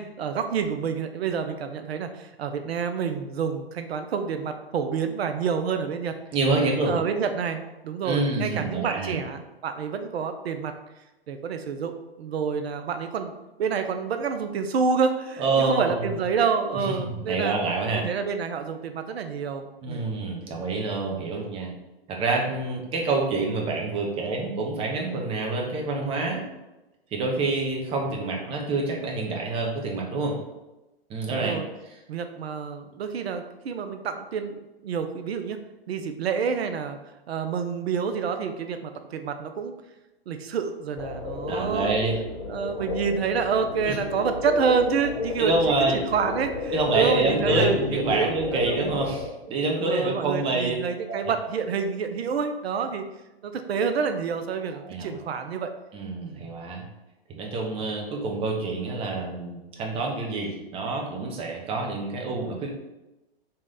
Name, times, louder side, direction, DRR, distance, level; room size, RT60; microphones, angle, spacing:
voice 1, 0.0-6.2 6.8-10.7 11.3-17.5 17.9-20.1 31.3-31.7 32.1-35.6 35.9-37.0 37.3-39.7 40.3-41.9 42.5-45.5 45.9-48.8 49.5-53.0 53.4-55.7 56.2-56.5, right 6 dB, 80° right, 7 dB, 0.5 m, -28 dB
voice 2, 6.3-6.9 8.0-9.2 15.4-16.1 16.7-16.8 17.1-18.1 19.8-21.7 22.1-26.4 27.1-30.4 31.1-31.6 41.5-42.2 43.9-44.0 45.4-46.0 46.7-50.7 51.1-51.2 54.8-55.2 55.9-56.8 57.3-62.7, right 3 dB, 20° right, 0 dB, 0.6 m, -27 dB
sound 1, 41.0-49.3, left 4 dB, 50° left, 0.9 m, -32 dB
3.0 x 2.8 x 3.6 m, 1.0 s
hypercardioid pair, 115°, 31 cm